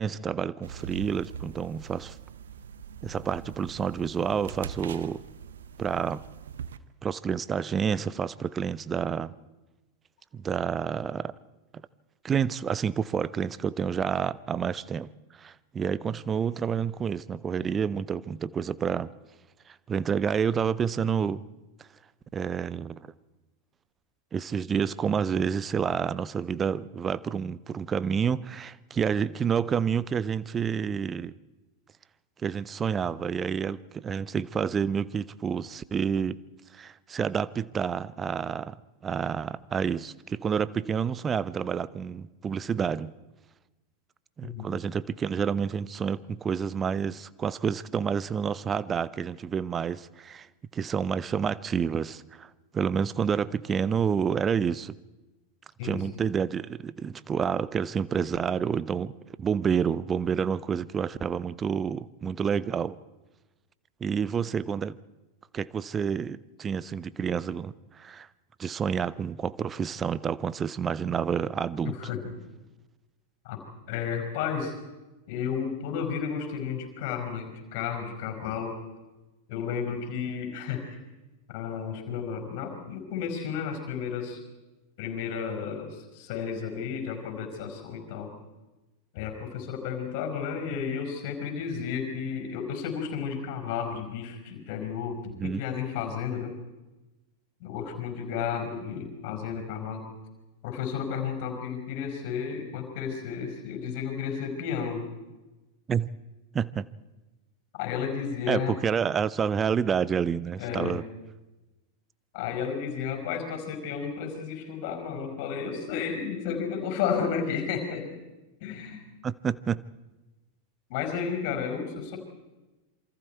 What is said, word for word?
Se eu trabalho com freela, tipo, então eu faço essa parte de produção audiovisual, eu faço para para os clientes da agência, eu faço para clientes da, da clientes assim por fora, clientes que eu tenho já há mais tempo. E aí continuo trabalhando com isso, na correria, muita, muita coisa para para entregar. E eu estava pensando é, esses dias como às vezes, sei lá, a nossa vida vai por um, por um caminho que, a, que não é o caminho que a gente que a gente sonhava. E aí a, a gente tem que fazer meio que tipo se, se adaptar a, a, a isso. Porque quando eu era pequeno eu não sonhava em trabalhar com publicidade. Quando a gente é pequeno, geralmente a gente sonha com coisas mais, com as coisas que estão mais assim no nosso radar, que a gente vê mais e que são mais chamativas. Pelo menos quando eu era pequeno, era isso. Tinha muita ideia de, tipo, ah, eu quero ser empresário, ou então bombeiro. Bombeiro era uma coisa que eu achava muito, muito legal. E você, quando é, o que é que você tinha assim de criança, de sonhar com, com a profissão e tal, quando você se imaginava adulto? É, rapaz, eu toda a vida gostei muito de carro, né? De carro, de cavalo. Eu lembro que, ah, acho que não, na- no começo, né? Nas primeiras, primeiras séries ali de alfabetização e tal. Aí a professora perguntava, né? E aí eu sempre dizia que eu, eu sempre gostei muito de cavalo, de bicho, de interior, tudo que é Uhum. criado em fazenda, né? Eu gosto muito de gado, de fazenda, cavalo. A professora perguntava o que eu queria ser quando crescesse. Eu dizia que eu queria ser peão. Aí ela É, porque dizia, era a sua realidade ali, né? Você estava. é, aí ela dizia, rapaz, para ser peão não precisa estudar, não. Eu falei, eu sei, não sei o que que eu tô fazendo aqui. Mas aí, cara, eu, eu só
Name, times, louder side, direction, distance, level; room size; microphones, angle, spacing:
voice 1, 0.0-2.2 3.0-5.2 5.8-6.2 7.0-9.3 10.3-11.3 12.2-15.1 15.4-19.1 19.7-21.4 22.3-23.0 24.3-31.3 32.4-36.4 36.7-38.8 39.0-43.1 44.4-50.5 50.7-54.9 55.8-59.1 59.4-63.0 64.0-65.0 65.5-68.3 68.6-72.0 95.4-95.6 105.9-106.1 106.5-106.9 108.5-111.0 119.2-119.8, right 7 dB, 20° right, 0.7 m, -29 dB
sound 1, 0.6-6.8, right 7 dB, 65° right, 0.9 m, -42 dB
voice 2, 71.8-72.3 73.5-73.6 73.9-74.7 75.3-78.8 79.5-81.0 81.5-84.4 85.0-88.4 89.1-96.6 97.6-100.0 100.6-105.1 107.7-108.8 110.6-111.0 112.3-118.1 118.6-119.0 120.9-122.2, left 7 dB, 45° left, 5.2 m, -32 dB
27.5 x 24.5 x 4.6 m
figure-of-eight pair, 90°, 0 cm